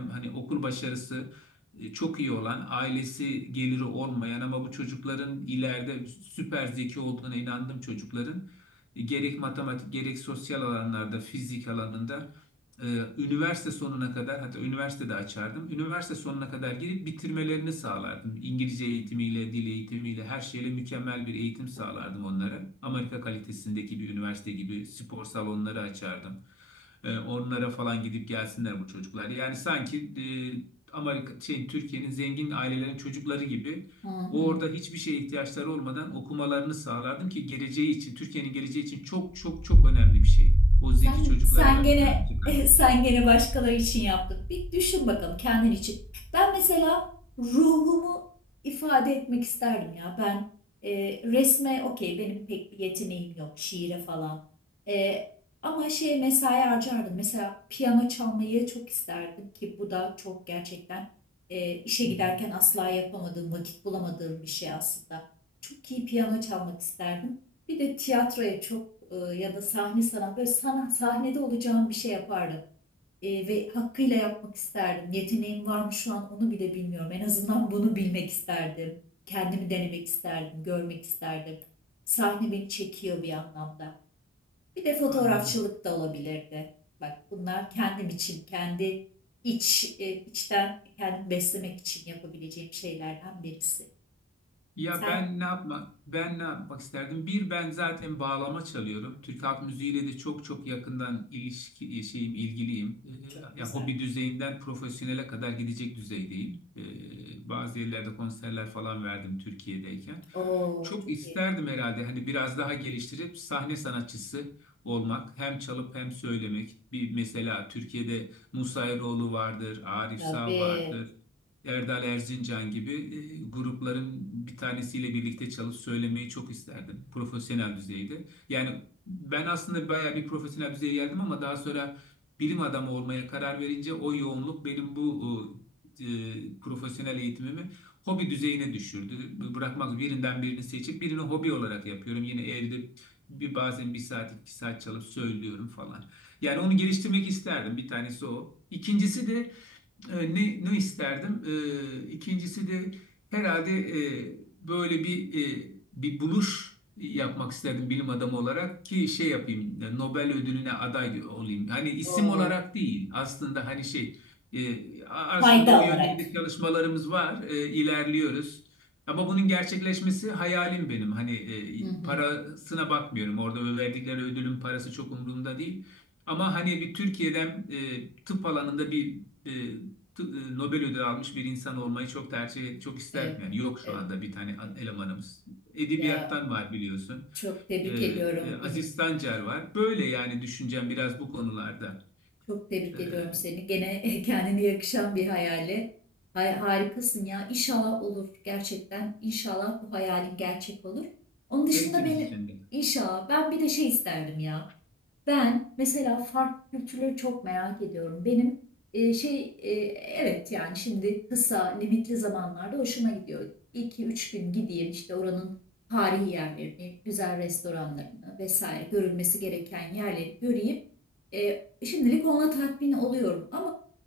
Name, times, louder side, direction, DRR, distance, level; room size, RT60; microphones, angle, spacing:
voice 1, 0.0-1.5 1.7-8.4 9.0-12.4 12.8-30.6 30.9-33.8 34.3-40.5 40.8-42.6 62.0-62.3 85.1-85.4 87.7-87.8 94.8-110.5 110.8-114.5 114.8-121.0 121.6-128.8 129.1-132.1 132.4-135.6 136.0-148.5 148.7-156.7 157.0-168.6 169.1-179.9 180.2-185.4 185.7-187.5 187.8-191.9 192.9-193.4 201.7-202.6, left 1 dB, 70° left, 3 dB, 2.3 m, -32 dB
voice 2, 34.0-34.6 41.0-42.2 42.5-45.9 46.3-47.1 47.4-48.2 48.6-50.4 50.8-54.4 54.9-55.2 55.6-59.3 59.6-61.0 61.5-65.2 65.8-67.3 67.7-68.8 69.1-72.6 73.2-78.9 79.3-81.5 82.1-83.9 84.8-86.6 87.0-89.0 89.4-93.8 95.0-95.2 103.6-103.8 110.3-110.9 111.3-111.4 120.2-120.9 149.0-149.1 162.0-162.5 165.4-166.1 171.8-172.2 183.1-183.3 183.8-184.0 186.0-186.3 187.4-188.8 192.5-195.8 196.3-201.1 201.5-202.3 202.7-204.6 205.3-208.5 208.9-213.5 213.7-215.5 215.9-220.8 221.3-223.7, left 2 dB, 45° left, 2 dB, 1.8 m, -28 dB
sound 1, 39.5-46.0, equal, ahead, 0.3 m, -21 dB
12.0 x 6.1 x 3.7 m, 0.40 s
head